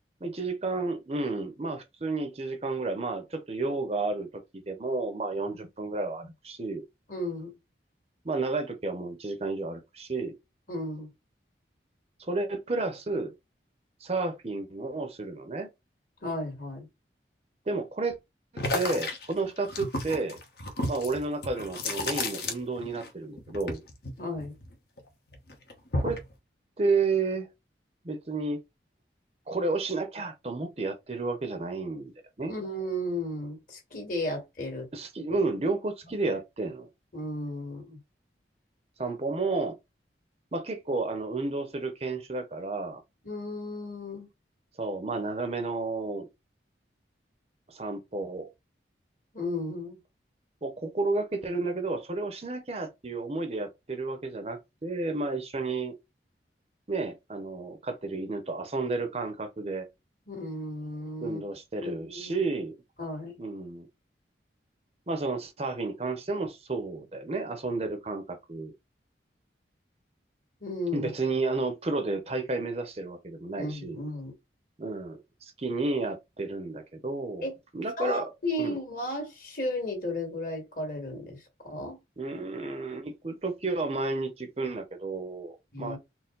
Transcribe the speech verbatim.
いちじかん、うん、まあ普通にいちじかんぐらい、まあちょっと用がある時でも、まあよんじゅっぷんぐらいは歩くし、うん、まあ長い時はもういちじかん以上歩くし、うん、それプラスサーフィンをするのね。はいはい。でもこれって、このふたつって、まあ俺の中ではそのメインの運動になってるんだけど、はい。これって別にこれをしなきゃと思ってやってるわけじゃないんだよね。うん、好きでやってる。好き、うん、両方好きでやってんの。うん。散歩も、まあ結構あの運動する犬種だから、うん。そう、まあ長めの散歩を心がけてるんだけど、それをしなきゃっていう思いでやってるわけじゃなくて、まあ一緒にね、あの飼ってる犬と遊んでる感覚で運動してるし、はい、うん、まあそのサーフィンに関してもそうだよね、遊んでる感覚。うん、別にあのプロで大会目指してるわけでもないし、うんうんうん、好きにやってるんだけど、え、だからサーフィンは週にどれぐらい行かれるんですか？うん、うーん、行くときは毎日行くんだけど、うん、まあ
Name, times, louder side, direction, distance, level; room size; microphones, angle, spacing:
voice 1, 0.2-6.8 8.2-10.4 12.2-13.3 14.0-15.7 17.7-18.2 18.5-20.4 20.9-23.8 26.0-26.2 26.8-27.5 28.0-28.6 29.5-32.1 32.4-32.5 34.9-36.9 39.0-39.8 40.5-43.0 44.8-46.3 47.7-48.5 50.6-55.9 56.9-59.9 61.2-62.7 63.4-63.9 65.1-68.7 70.9-74.0 74.8-77.4 77.7-78.3 78.6-78.8 82.2-86.0, right 3 dB, 35° right, 0.6 m, -31 dB
voice 2, 7.1-7.5 10.7-11.1 16.2-16.9 24.2-24.5 32.5-34.9 37.1-38.0 43.3-44.3 49.3-50.0 60.3-61.4 61.8-62.4 63.0-63.4 70.6-71.1 73.6-74.3 77.4-77.5 78.0-81.4 81.6-82.0 85.7-86.0, left 1 dB, 50° left, 2.0 m, -34 dB
sound 1, 18.6-23.1 23.3-25.0 25.3-26.3, left 2 dB, 65° left, 1.1 m, -32 dB
4.3 x 2.1 x 3.8 m
head